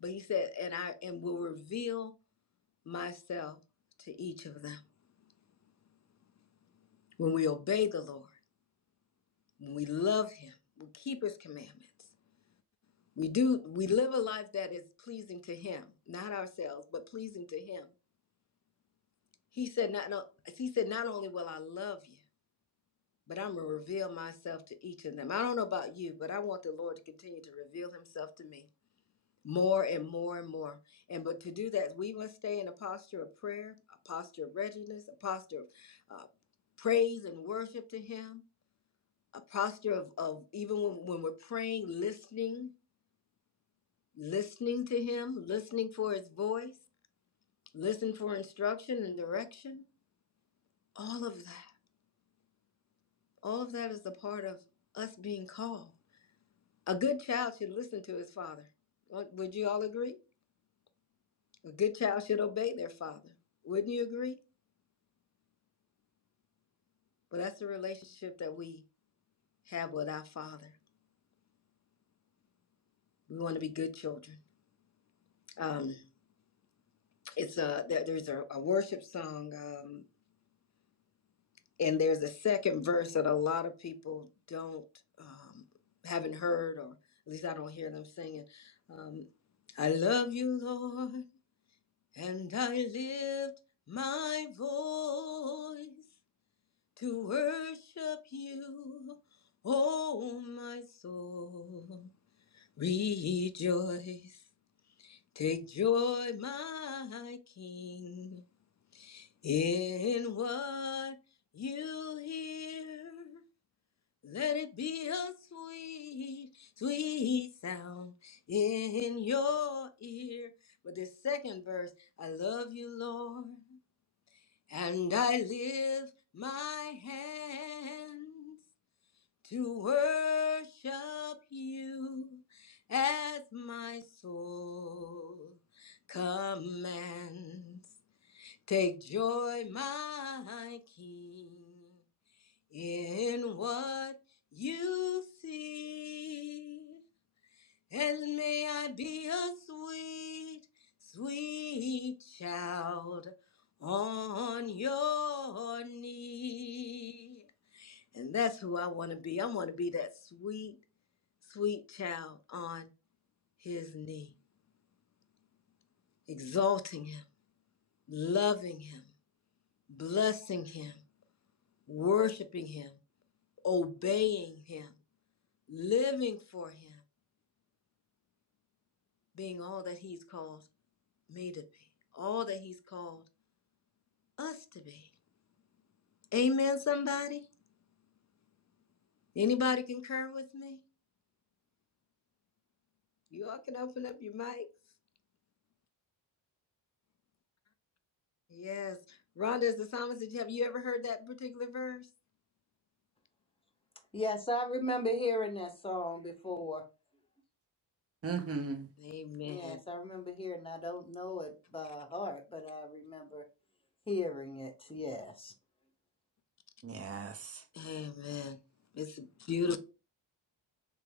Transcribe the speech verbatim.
But he said, and I and will reveal myself to each of them. When we obey the Lord, when we love him, we keep his commandments. We do, we live a life that is pleasing to him, not ourselves, but pleasing to him. He said, not, no, he said, not only will I love you, but I'm going to reveal myself to each of them. I don't know about you, but I want the Lord to continue to reveal himself to me more and more and more. And but to do that, we must stay in a posture of prayer, a posture of readiness, a posture of uh, praise and worship to him, a posture of, of even when, when we're praying, listening, listening to him, listening for his voice, listen for instruction and direction. All of that. All of that is the part of us being called. A good child should listen to his father. Would you all agree? A good child should obey their father. Wouldn't you agree? But that's the relationship that we have with our Father. We want to be good children. Um, it's a there's a, a worship song, um, and there's a second verse that a lot of people don't um, haven't heard, or at least I don't hear them singing. Um, I love you, Lord, and I lift my voice to worship you, oh my soul. Rejoice, take joy, my King, in what you hear. Let it be a sweet, sweet sound in your ear. But this second verse, I love you, Lord, and I lift my hands to worship you as my soul commands. Take joy, my King, in what you see, and may I be a sweet, sweet child on your knee. And that's who I want to be. I want to be that sweet, sweet child on his knee, exalting him, loving him, blessing him, worshiping him, obeying him, living for him, being all that he's called me to be, all that he's called us to be. Amen, somebody? Anybody concur with me? You all can open up your mics. Yes. Rhonda, as the psalmist, have you ever heard that particular verse? Yes, I remember hearing that song before. Mm-hmm. Amen. Yes, I remember hearing. I don't know it by heart, but I remember hearing it. Yes. Yes. Amen. It's beautiful.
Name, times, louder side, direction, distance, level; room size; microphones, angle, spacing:
voice 1, 0.0-2.1 2.9-3.6 4.0-4.8 7.2-8.3 9.6-11.7 13.2-17.9 19.5-22.1 23.3-28.6 29.4-30.8 31.1-33.7 34.1-36.3 36.8-38.4 39.3-42.7 44.2-46.7 47.7-49.8 51.0-51.7 53.4-54.6 54.9-55.9 56.9-58.7 59.1-60.2 61.6-63.3 63.6-64.4 67.3-68.8 69.7-70.7 73.3-74.4 75.6-76.0 77.3-80.0 81.8-84.8 85.2-85.6 86.0-87.0 87.3-89.3 89.7-91.3 92.1-93.5 93.9-96.0 97.0-99.2 99.6-102.1 102.8-104.4 105.0-108.4 108.9-111.2 111.5-113.4 114.2-120.5 120.8-121.9 122.2-123.8 124.7-128.6 129.4-137.8 138.3-141.9 142.7-144.2 144.5-147.0 147.9-150.6 151.1-153.3 153.8-157.5 157.7-160.8 161.5-162.9 163.6-164.3 166.3-167.2 168.1-169.1 169.9-171.0 171.9-173.0 173.6-174.9 175.7-177.0 179.4-180.6 181.3-181.6 182.1-183.2 184.4-185.1 186.3-187.5 189.4-190.8 193.3-194.7 198.5-199.0 199.4-202.1 209.0-209.8 217.7-218.6 218.9-219.8, left 6 dB, 35° left, 0.4 m, -35 dB
voice 2, 204.1-206.8 209.5-213.4 214.1-215.5, left 1 dB, 10° left, 0.8 m, -37 dB
voice 3, 208.2-208.9 216.8-217.6, right 4 dB, 30° right, 0.7 m, -37 dB
3.4 x 3.4 x 3.4 m
cardioid pair, 95°, 49 cm